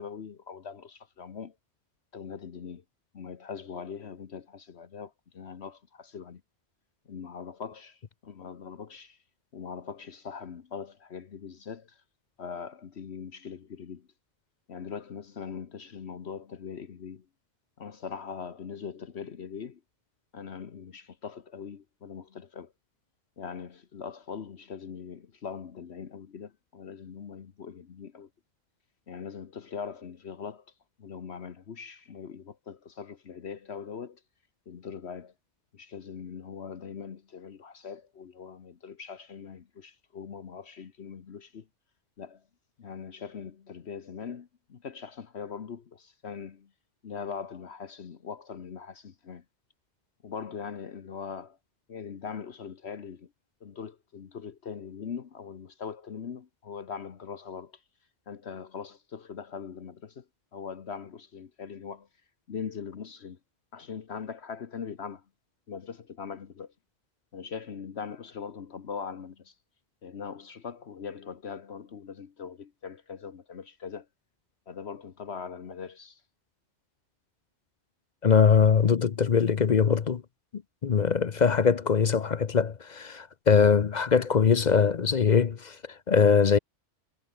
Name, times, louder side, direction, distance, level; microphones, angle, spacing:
voice 1, 0.0-1.5 2.1-2.8 3.1-6.4 7.0-9.2 9.5-12.0 12.4-14.1 14.7-17.3 17.8-19.8 20.3-22.7 23.4-28.3 29.1-30.7 31.0-34.2 34.7-35.3 35.7-41.7 42.2-42.4 42.8-46.7 47.0-49.4 50.2-51.6 51.9-53.3 53.6-57.8 58.3-60.3 60.5-62.1 62.5-63.4 63.7-65.3 65.7-66.7 67.3-69.5 70.0-74.1 74.7-76.2, left 6 dB, 65° left, 1.4 m, -41 dB
voice 2, 78.2-80.2 80.8-86.6, left 6 dB, 45° left, 0.7 m, -22 dB
omnidirectional pair, 1.2 m